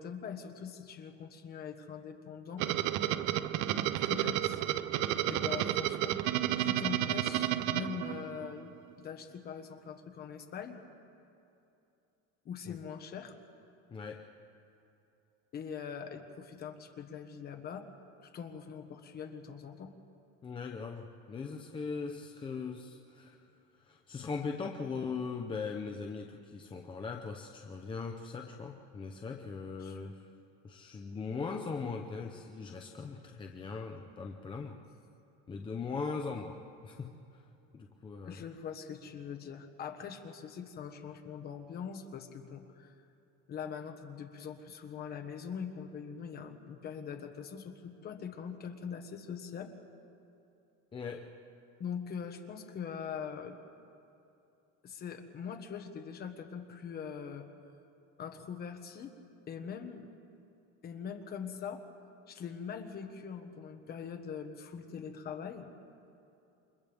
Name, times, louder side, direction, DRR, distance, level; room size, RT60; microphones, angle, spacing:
voice 1, 0.0-2.6 4.0-4.6 5.3-6.2 6.6-10.8 12.4-13.4 15.5-17.9 18.2-19.9 29.8-30.0 38.2-42.9 43.5-49.7 51.8-53.6 54.8-57.5 58.2-59.1 59.5-60.1 60.8-61.8 62.3-65.7, left 7 dB, 35° left, 6 dB, 1.4 m, -42 dB
sound 1, 2.6-8.6, right 13 dB, 65° right, 0.7 m, -31 dB
voice 2, 13.9-14.3 20.4-23.4 23.7-30.3 30.6-34.8 35.5-37.4 37.7-38.4 50.9-51.3, left 5 dB, 15° left, 2 dB, 0.8 m, -40 dB
29.0 x 25.5 x 3.5 m, 2.7 s
cardioid pair, 165°, 29 cm